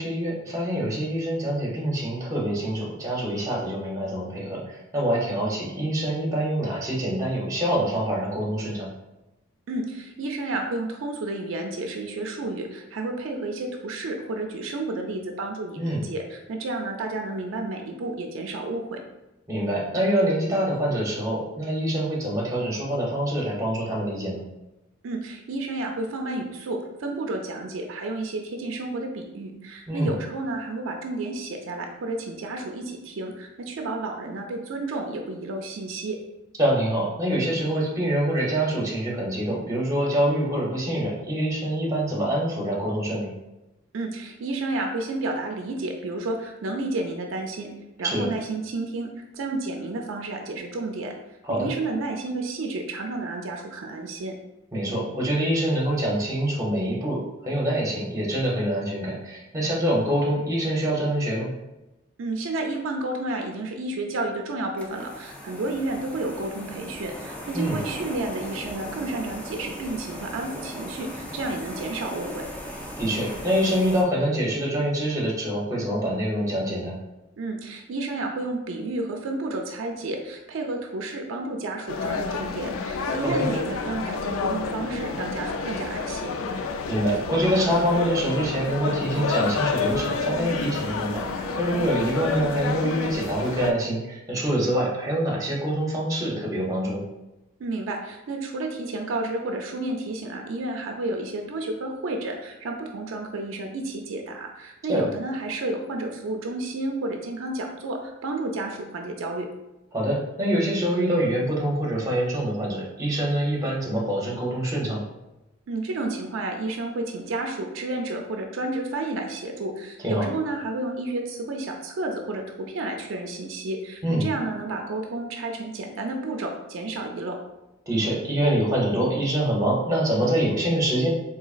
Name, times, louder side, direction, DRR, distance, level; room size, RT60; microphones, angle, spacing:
voice 1, 0.0-8.9 15.8-16.1 19.5-24.4 29.9-30.1 36.6-43.3 48.0-48.3 51.4-51.7 54.7-61.5 67.5-67.8 73.0-77.0 83.2-83.5 86.9-97.0 104.9-105.1 109.9-115.0 120.0-120.3 124.0-124.2 127.9-131.1, right 1 dB, 15° right, -3 dB, 0.7 m, -25 dB
voice 2, 9.7-19.0 25.0-36.2 43.9-47.7 48.0-51.1 51.5-54.4 62.2-72.4 77.4-86.4 97.6-109.5 115.7-127.4, right 2 dB, 70° right, 3 dB, 0.4 m, -31 dB
sound 1, 64.8-74.0, equal, 5° left, 0.3 m, -38 dB
sound 2, 81.9-93.7, left 4 dB, 85° left, 0.3 m, -29 dB
3.9 x 2.7 x 2.4 m, 0.97 s
head